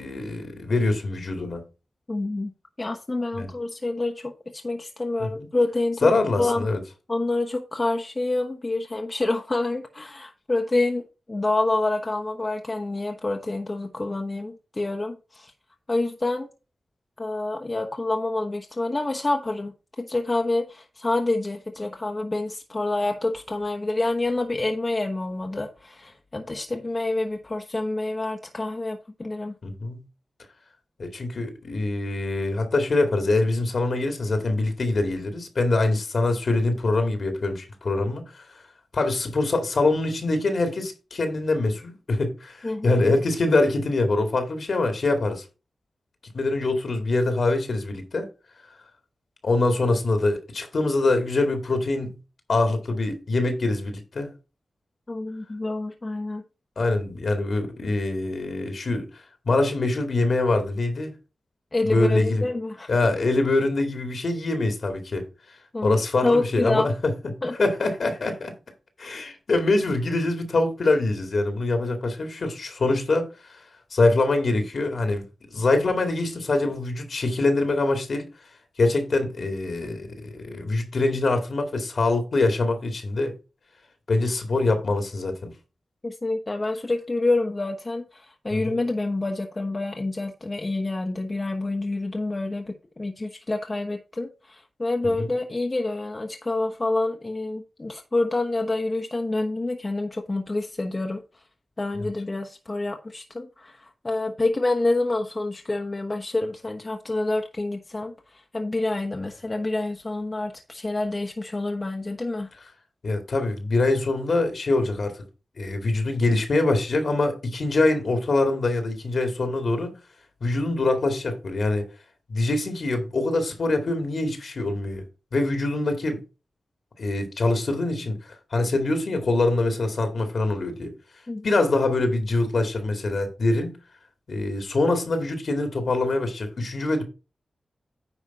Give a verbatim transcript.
e, veriyorsun vücuduna. Hı hı. Ya aslında ben o Yani, tarz şeyleri çok içmek hı istemiyorum. hı. Protein tozu Zararlı aslında, falan evet. onlara çok karşıyım. Bir hemşire olarak protein doğal olarak almak varken niye protein tozu kullanayım diyorum. O yüzden e, ya kullanmamalı büyük ihtimalle ama şey yaparım. Filtre kahve sadece filtre kahve beni sporda ayakta tutamayabilir. Yani yanına bir elma yerim olmadı. Ya da işte bir meyve, bir porsiyon meyve artı kahve yapabilirim. Hı hı. E çünkü e, hatta şöyle yaparız. Eğer bizim salona gelirsen zaten birlikte gider geliriz. Ben de aynı sana söylediğim program gibi yapıyorum çünkü programımı. Tabii spor sa- salonunun içindeyken herkes kendinden mesul. Hı Yani hı. herkes kendi hareketini yapar. O farklı bir şey ama şey yaparız. Gitmeden önce otururuz bir yerde kahve içeriz birlikte. Ondan sonrasında da çıktığımızda da güzel bir protein ağırlıklı bir yemek yeriz birlikte. Tamam, güzel olur aynen. Aynen yani bu, e, şu Maraş'ın meşhur bir yemeği vardı. Neydi? Eli Böğürle böyle değil ilgili. mi? Ya eli böğründe gibi bir şey yiyemeyiz tabii ki. Hı. Orası farklı bir Tavuk şey ama pilav. ya mecbur gideceğiz bir tavuk pilav yiyeceğiz yani bunu yapacak başka bir şey yok. Şu- Sonuçta zayıflaman gerekiyor. Hani zayıflamaya da geçtim sadece bu vücut şekillendirmek amaç değil. Gerçekten eee, vücut direncini artırmak ve sağlıklı yaşamak için de bence spor yapmalısın zaten. Kesinlikle. Ben sürekli yürüyorum zaten. Ya Hı hı. yürüme de benim bacaklarımı bayağı inceltti ve iyi geldi. Bir ay boyunca yürüdüm böyle. Bir, bir iki üç kilo kaybettim. Ve Hı hı. böyle iyi geliyor yani açık hava falan. e, Spordan ya da yürüyüşten döndüğümde kendimi çok mutlu hissediyorum. Daha önce de Evet. biraz spor yapmıştım. Ee, peki ben ne zaman sonuç görmeye başlarım sence? Haftada dört gün gitsem. Ya bir ayda mesela bir ayın sonunda artık bir şeyler değişmiş olur bence değil mi? Ya tabii bir ayın sonunda şey olacak artık. E, vücudun gelişmeye başlayacak ama ikinci ayın ortalarında ya da ikinci ayın sonuna doğru vücudun duraklaşacak böyle. Yani diyeceksin ki "Ya o kadar spor yapıyorum niye hiçbir şey olmuyor?" Ve vücudundaki e, çalıştırdığın için hani sen diyorsun ya kollarında mesela sarkma falan oluyor diye. Hı Biraz daha böyle bir cıvıklaşacak mesela derin. E, sonrasında vücut kendini toparlamaya başlayacak. Üçüncü ve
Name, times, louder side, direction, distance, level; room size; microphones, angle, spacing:
voice 1, 0.0-1.6 3.4-3.5 5.2-5.5 6.0-6.8 29.6-30.0 31.0-38.4 38.9-45.4 46.3-48.3 49.4-52.1 52.5-54.3 56.8-61.1 61.9-62.4 62.9-65.3 65.8-67.3 67.6-68.5 69.0-73.3 73.9-75.2 75.5-78.3 78.8-83.3 84.1-85.5 88.5-88.8 95.2-95.3 102.0-102.1 113.0-115.2 115.6-120.0 120.4-121.9 122.3-125.0 125.3-126.2 127.0-128.2 128.5-130.9 131.4-133.8 134.3-137.0, left 2 dB, 70° left, 2.3 m, -24 dB
voice 2, 2.1-2.5 2.8-6.1 6.4-6.7 7.1-11.0 11.3-15.5 15.9-16.5 17.2-29.5 42.6-43.0 55.1-56.4 61.7-62.9 65.7-66.9 67.4-67.5 86.0-101.2 101.8-112.5 131.3-131.5, left 2 dB, 40° left, 1.2 m, -27 dB
9.9 x 3.6 x 5.4 m
cardioid pair, 50°, 0 cm